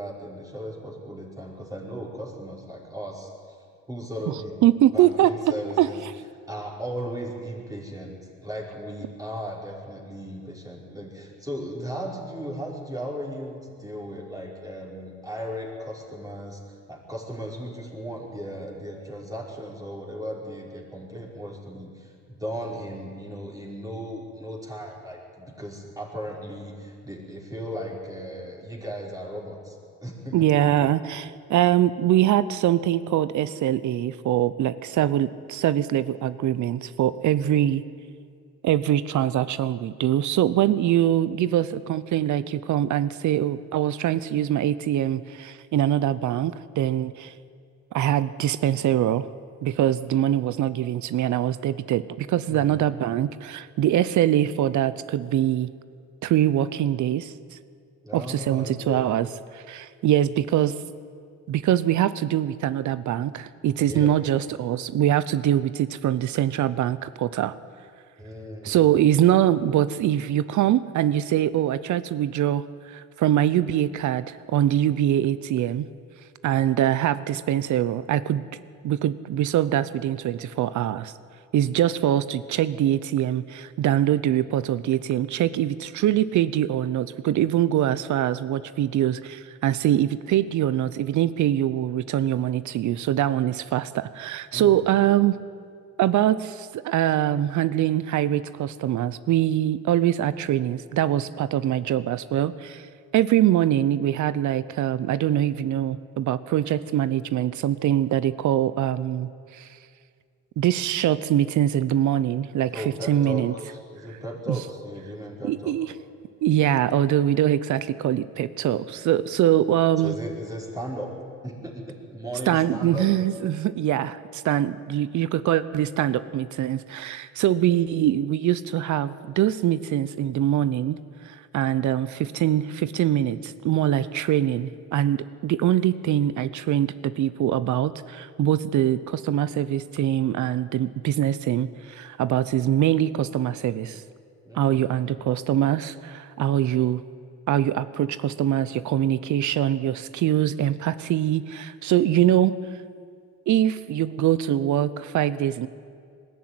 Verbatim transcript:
in the shortest possible lead time, because I know customers like us who sort of need banking services are always impatient. Like we are definitely impatient. Like, so how did you how did you how were you able to deal with like um irate customers, uh, customers who just want their their transactions or whatever their their complaint was to be done in, you know, in no no time, like because apparently they, they feel like uh, you guys are robots. Yeah. Um, we had something called S L A for like several service level agreements for every every transaction we do. So when you give us a complaint, like you come and say, oh, I was trying to use my A T M in another bank, then I had dispense error because the money was not given to me and I was debited. Because it's another bank, the S L A for that could be three working days, up to seventy-two hours. Yes, because because we have to deal with another bank. It is Yeah. not just us. We have to deal with it from the central bank portal. Mm. So it's not, but if you come and you say, oh, I tried to withdraw from my U B A card on the U B A A T M and uh, have dispense error, I could, we could resolve that within twenty-four hours. It's just for us to check the A T M, download the report of the A T M, check if it's truly paid you or not. We could even go as far as watch videos and say if it paid you or not. If it didn't pay you, we'll return your money to you. So that one is faster. So um, about um, handling high-rate customers, we always had trainings. That was part of my job as well. Every morning we had like, um, I don't know if you know about project management, something that they call um, these short meetings in the morning, like Oh, fifteen pep minutes. talks. Is it pep talks? You're doing pep talks. Yeah, although we don't exactly call it pep talk. So, so So is um, it is it stand up? Morning stand up? stand, yeah, stand. You, you could call it stand-up meetings. So we we used to have those meetings in the morning, and um, fifteen, fifteen minutes, more like training. And the only thing I trained the people about, both the customer service team and the business team, about is mainly customer service. How you handle customers, how you how you approach customers, your communication, your skills, empathy. So you know, if you go to work five days in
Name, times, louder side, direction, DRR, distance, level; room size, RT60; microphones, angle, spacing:
voice 1, 0.0-3.6 3.9-4.5 4.9-6.0 6.5-30.9 52.5-52.8 58.0-59.2 63.8-64.2 68.2-68.8 94.5-94.9 112.7-115.8 120.0-121.1 121.4-123.1 144.4-145.2, equal, 10° right, -2 dB, 5.0 m, -36 dB
voice 2, 4.3-5.3 5.8-5.9 30.3-37.8 38.6-47.3 47.9-49.3 49.6-55.7 56.2-57.3 58.1-59.3 59.5-60.7 61.5-67.5 68.6-72.6 72.9-75.9 76.4-78.5 78.8-81.1 81.5-95.4 96.0-102.8 103.1-109.7 110.6-113.5 114.5-114.6 115.4-115.9 116.4-120.2 122.5-131.0 131.3-144.0 144.5-147.0 147.5-152.6 153.5-155.7, right 12 dB, 70° right, 16 dB, 0.8 m, -23 dB
20.0 x 14.0 x 9.6 m, 2.2 s
cardioid pair, 90°, 30 cm